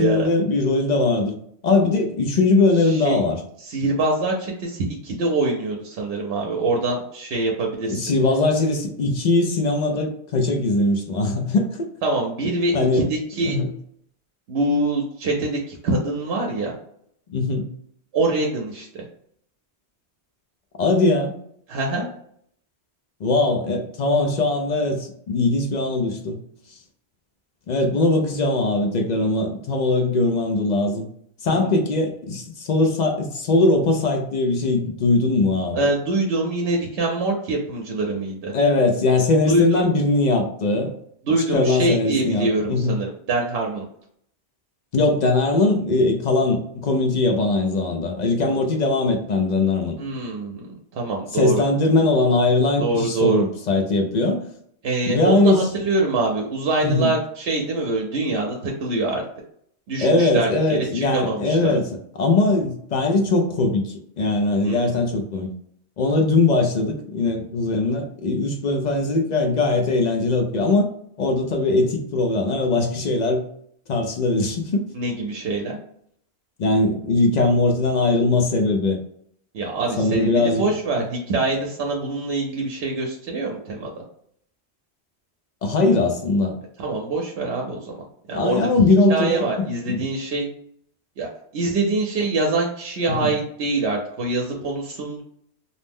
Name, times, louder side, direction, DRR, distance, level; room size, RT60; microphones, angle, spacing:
voice 1, 0.0-1.3 1.6-3.4 7.9-11.9 12.7-13.0 13.4-13.7 17.3-17.7 20.8-21.3 23.2-26.4 27.7-31.0 31.4-35.8 38.5-40.9 41.5-42.9 44.9-50.0 51.3-54.5 55.1-55.6 56.8-57.1 60.0-61.9 62.2-65.5 66.0-70.9 71.2-73.4 73.9-74.9 76.6-79.0 80.0-80.7 85.6-86.5 88.3-89.5 89.9-90.0 93.2-93.3, left 2 dB, 55° left, 3 dB, 0.5 m, -20 dB
voice 2, 2.7-3.2 3.6-8.1 12.0-13.6 14.5-16.7 18.1-19.0 21.7-22.1 31.5-31.6 35.7-38.5 39.4-39.9 41.3-43.8 50.0-51.6 52.8-53.5 54.8-59.2 59.9-61.7 64.6-64.8 74.9-75.8 79.5-84.0 86.8-88.0 88.3-90.5 91.2-91.3 91.5-95.2, right 2 dB, 70° right, 0 dB, 0.8 m, -24 dB
2.6 x 2.1 x 3.4 m, 0.67 s
omnidirectional pair, 1.1 m